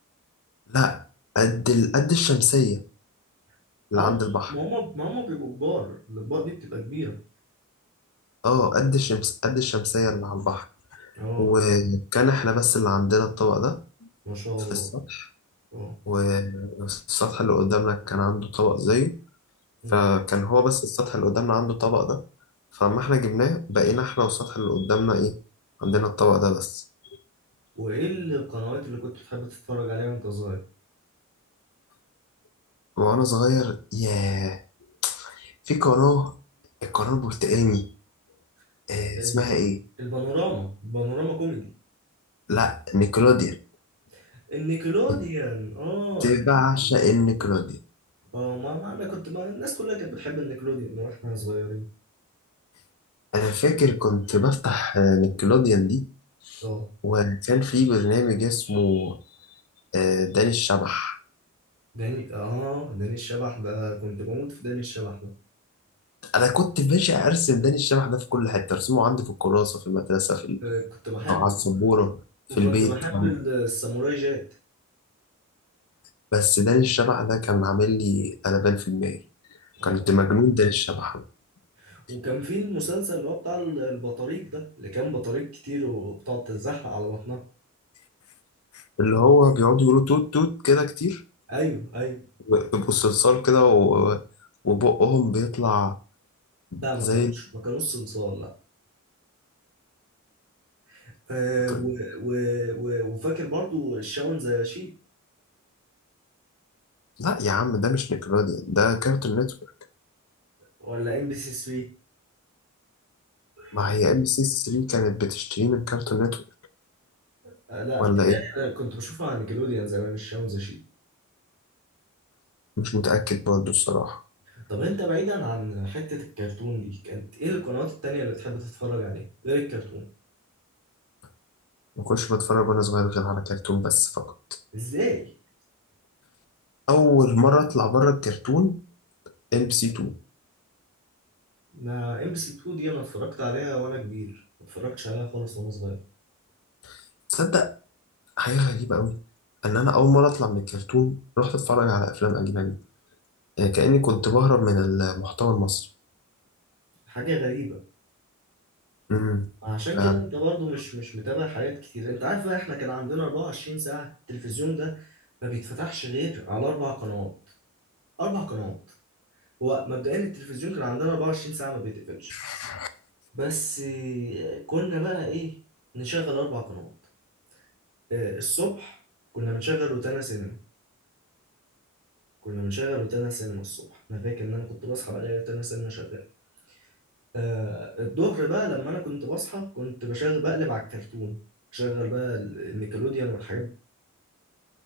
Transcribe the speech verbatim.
لا، قد ال... قد الشمسية اللي عند اه، ما البحر. هما ما هما بيبقوا كبار، الاطباق دي بتبقى كبيره. اه، قد الشمس قد الشمسية اللي على البحر. اه، وكان احنا بس اللي عندنا الطبق ده ما شاء في الله. السطح. اه. والسطح اللي قدامنا كان عنده طبق زيه. مم. فكان هو بس السطح اللي قدامنا عنده الطبق ده. فلما احنا جبناه بقينا احنا والسطح اللي قدامنا ايه، عندنا الطبق ده بس. وايه القنوات اللي كنت بتحب تتفرج عليها وانت صغير؟ وانا صغير، ياه، في قناة، القناة البرتقاني، آه اسمها ال- ايه؟ البانوراما، البانوراما كوميدي. لا، نيكلوديان. النيكلوديان، اه. كنت بعشق النيكلوديان. اه، ما ما انا كنت، ما الناس كلها كانت بتحب النيكلوديان واحنا صغيرين. انا فاكر كنت بفتح آه، نيكلوديان دي، اه. وكان في برنامج اسمه آه، داني الشبح. داني، اه داني الشبح ده كنت بموت في داني الشبح ده. انا كنت باشا ارسم داني الشبح ده في كل حته، ارسمه عندي في الكراسه، في المدرسه، في ال- آه، كنت او على بحبه. السبوره، في وكنت البيت. بحب الساموراي جات. بس داني الشبح ده كان عامل لي قلبان في دماغي. كنت مجنون داني الشبح ده. وكان في المسلسل اللي هو بتاع البطاريق ده، اللي كان بطاريق كتير وبتقعد تتزحلق على بطنها. اللي هو بيقعدوا يقولوا توت توت كده كتير، ايوه ايوه. ويبقوا صلصال كده و... وبقهم بيطلع لا، ما زي. كانوش ما كانوش صلصال، لا. آه و و و وفاكر برضو الشاون زي شيء. لا يا عم، ده مش نيكلوديان، ده كارتون نتورك. ولا ام بي سي ثلاثة. ما هي ام سي ثلاثة كانت بتشتري من كارتون نتورك، آه لا، ولا ايه؟ بتهيألي أنا كنت بشوفها على نيكلوديان زمان، الشاون زي شيء. مش متأكد برضو الصراحة. طب انت بعيدا عن حتة الكرتون دي، كانت ايه القنوات التانية اللي بتحب تتفرج عليها غير الكرتون؟ ما كنتش بتفرج وانا صغير غير على كرتون بس فقط. ازاي؟ اول مرة اطلع بره الكرتون ام بي سي اتنين. انا ام بي سي اتنين دي انا اتفرجت عليها وانا كبير، ما اتفرجتش عليها خالص وانا صغير. تصدق حاجة غريبة قوي، ان انا اول مرة اطلع من الكرتون رحت اتفرج على افلام اجنبي، يعني كأني كنت بهرب من المحتوى المصري. حاجة غريبة. امم عشان كده فعلا. انت برضه مش مش متابع حاجات كتير. انت عارف بقى، احنا كان عندنا اربعة وعشرين ساعة التلفزيون ده ما بيتفتحش غير على اربع قنوات. اربع قنوات. هو مبدئيا التلفزيون كان عندنا اربعة وعشرين ساعة ما بيتقفلش. بس آه، كنا بقى ايه، نشغل اربع قنوات. آه، الصبح كنا بنشغل روتانا سينما. كنا بنشغل روتانا سينما الصبح. انا فاكر ان انا كنت بصحى بلاقي روتانا سينما شغال. آه، الظهر بقى لما انا كنت بصحى كنت بشغل، بقلب على الكرتون، شغل بقى النيكلوديان والحاجات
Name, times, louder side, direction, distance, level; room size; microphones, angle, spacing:
voice 1, 0.7-1.0 1.3-2.8 3.9-4.5 8.4-10.7 11.0-11.1 11.4-13.8 14.7-15.3 16.1-19.1 19.9-22.2 22.7-25.3 25.8-26.8 33.0-34.6 35.0-36.3 36.8-37.9 38.9-39.8 42.5-43.6 45.1-45.2 46.2-47.8 53.3-56.1 56.5-56.6 57.0-59.2 59.9-61.2 66.3-70.6 71.3-72.2 72.5-73.3 76.3-79.2 79.8-81.2 89.0-91.2 92.5-94.2 94.6-96.0 96.7-97.3 101.7-101.8 107.2-109.5 113.7-116.4 118.0-118.4 122.8-124.2 132.0-134.3 136.9-138.8 139.5-140.2 147.3-147.7 148.4-149.2 149.6-152.8 153.6-155.9 159.1-159.5 160.0-160.2 172.3-172.9, left 4 dB, 85° left, 0.7 m, -22 dB
voice 2, 3.9-7.2 11.1-11.5 14.3-14.9 15.7-15.9 19.8-20.0 25.9-26.1 27.8-30.6 39.2-39.6 40.0-41.7 44.1-46.4 48.3-51.9 56.6-56.9 61.9-65.3 70.6-71.5 72.5-74.5 79.8-80.0 81.8-87.4 91.5-92.2 96.8-98.5 100.9-104.9 110.8-111.9 113.6-113.9 117.4-120.8 124.5-130.1 134.7-135.3 141.7-144.3 144.7-146.0 157.1-157.8 159.6-165.1 165.4-167.3 168.2-168.8 169.6-172.3 173.3-175.5 175.9-176.9 178.1-179.0 179.3-180.6 182.4-186.2 187.3-191.4 191.7-193.7, right 1 dB, 80° right, 2.3 m, -29 dB
5.7 x 4.6 x 5.0 m
head